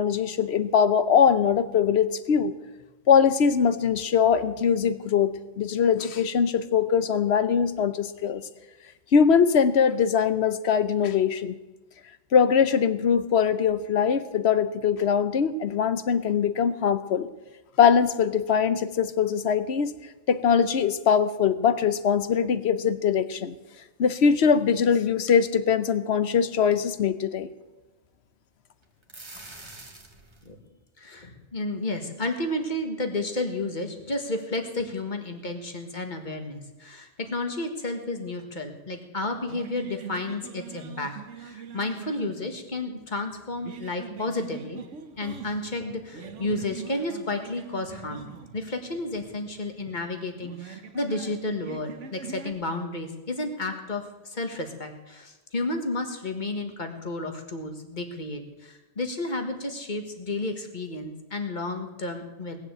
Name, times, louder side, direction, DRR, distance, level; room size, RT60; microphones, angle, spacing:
voice 1, 0.0-2.5 3.1-8.4 9.1-11.6 12.3-17.3 17.8-20.0 20.3-23.6 24.0-27.5, left 7 dB, 65° left, 13 dB, 1.0 m, -22 dB
sound 1, 28.8-30.5, right 2 dB, 25° right, 1.4 m, -45 dB
voice 2, 31.0-44.8 45.2-48.3 48.5-62.6, left 2 dB, 40° left, 5 dB, 1.8 m, -32 dB
sound 2, 39.2-52.5, right 7 dB, 80° right, 1.3 m, -43 dB
18.5 x 7.4 x 8.1 m, 1.1 s
omnidirectional pair, 1.2 m